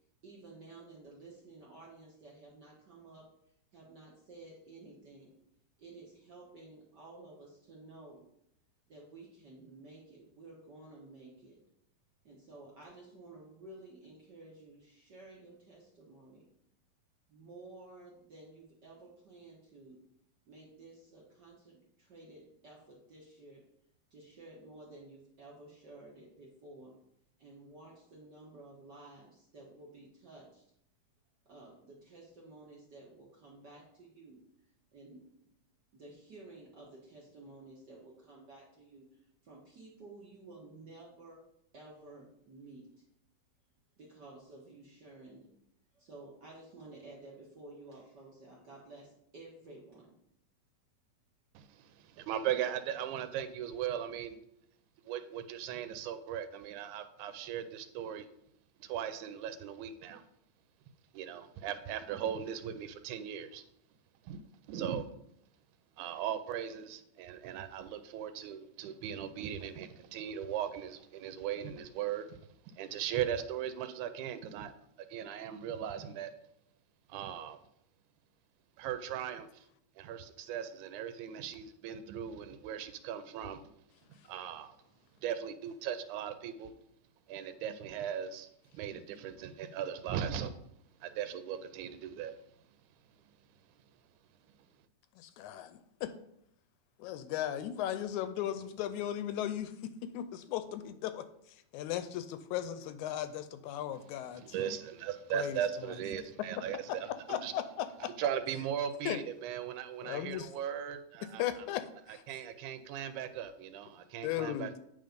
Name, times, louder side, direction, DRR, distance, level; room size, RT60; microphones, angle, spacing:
voice 1, 0.2-3.3 3.7-5.3 5.8-8.3 8.9-11.6 12.2-16.5 17.3-20.0 20.5-23.6 24.1-26.9 27.4-30.6 31.4-34.4 34.9-35.2 35.9-41.5 41.7-43.0 44.0-45.5 45.9-50.1, right 2 dB, 50° right, -4 dB, 1.3 m, -53 dB
voice 2, 51.5-54.4 55.0-58.3 58.8-60.2 61.1-63.6 64.2-64.4 64.7-65.1 66.0-72.4 72.6-74.7 75.1-76.3 77.1-77.6 78.8-79.6 80.0-83.6 84.1-84.8 85.2-86.7 87.3-90.6 91.0-92.4 104.3-107.5 108.2-111.4 112.3-114.8, right 9 dB, 85° right, 10 dB, 2.1 m, -38 dB
voice 3, 95.2-96.1 97.0-104.7 105.3-105.6 107.3-108.1 109.1-109.2 110.0-110.5 111.4-112.2 114.2-114.7, left 11 dB, 80° left, 11 dB, 1.9 m, -37 dB
9.2 x 3.8 x 5.1 m, 0.74 s
omnidirectional pair, 3.5 m